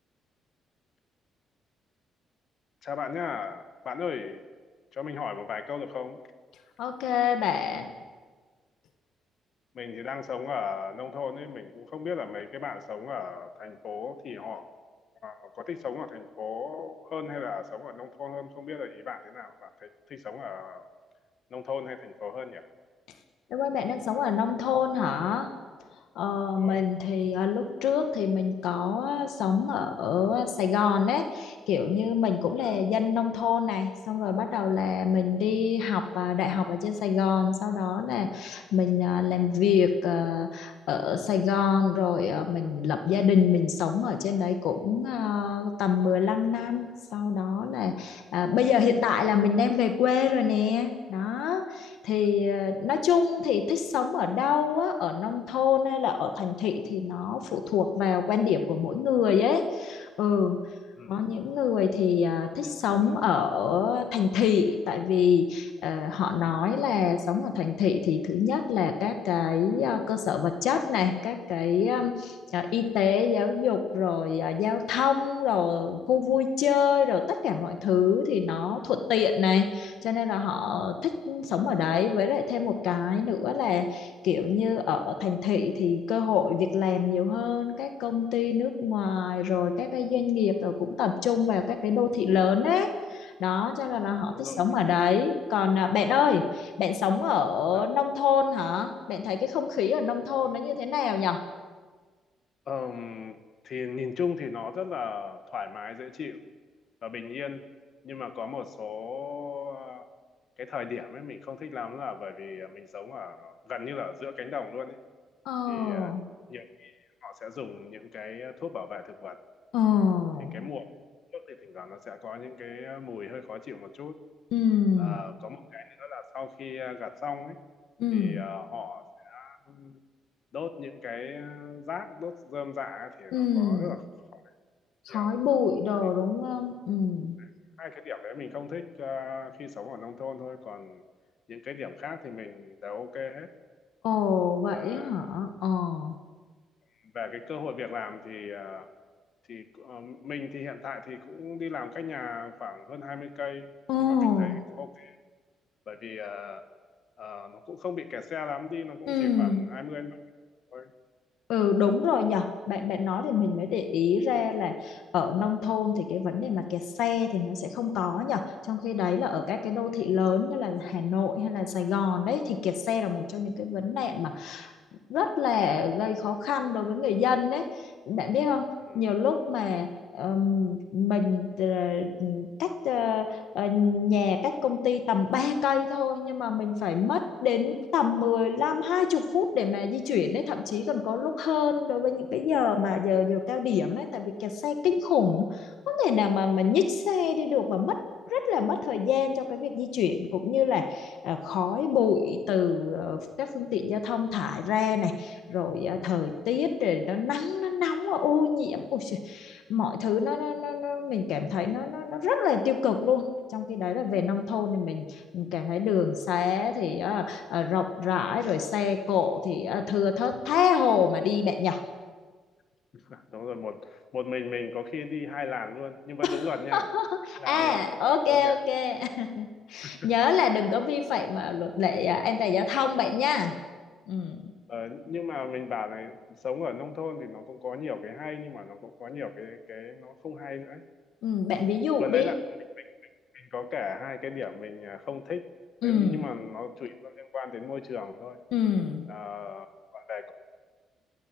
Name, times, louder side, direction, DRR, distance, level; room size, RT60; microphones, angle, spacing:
voice 1, 2.8-4.4 4.9-6.2 9.7-14.8 15.2-20.9 21.5-22.6 26.6-26.8 32.6-32.7 61.0-61.3 62.6-62.7 94.3-94.6 97.7-97.9 100.4-100.5 102.7-103.4 103.6-106.4 107.0-107.7 108.0-110.1 110.6-115.0 115.7-116.2 116.5-117.0 117.2-119.4 120.5-120.9 121.3-124.2 125.0-127.6 128.1-130.0 130.5-134.0 134.3-134.4 135.1-135.4 137.4-137.5 137.8-141.0 141.5-143.5 144.7-145.1 147.1-148.9 149.5-153.7 154.0-155.2 155.9-156.6 157.2-160.2 160.7-160.9 162.4-162.5 178.9-179.1 222.9-226.9 227.4-228.6 229.8-230.1 230.4-230.7 234.7-240.8 242.0-242.4 242.8-242.9 243.3-245.5 245.8-248.4 249.1-250.3, left 6 dB, 60° left, 10 dB, 1.8 m, -37 dB
voice 2, 6.8-7.9 23.5-25.5 26.2-60.6 61.1-101.4 115.5-116.2 119.7-120.7 124.5-125.2 128.0-128.4 133.3-134.0 135.1-137.4 144.0-146.2 153.9-154.6 159.1-159.7 161.5-174.7 175.1-178.7 178.9-179.9 180.1-198.0 198.3-221.8 226.2-226.4 226.7-233.5 234.1-234.4 241.2-242.3 245.8-246.2 248.5-249.1, left 7 dB, 85° left, 7 dB, 2.1 m, -26 dB
24.5 x 19.0 x 9.1 m, 1.4 s
cardioid pair, 90°, 0 cm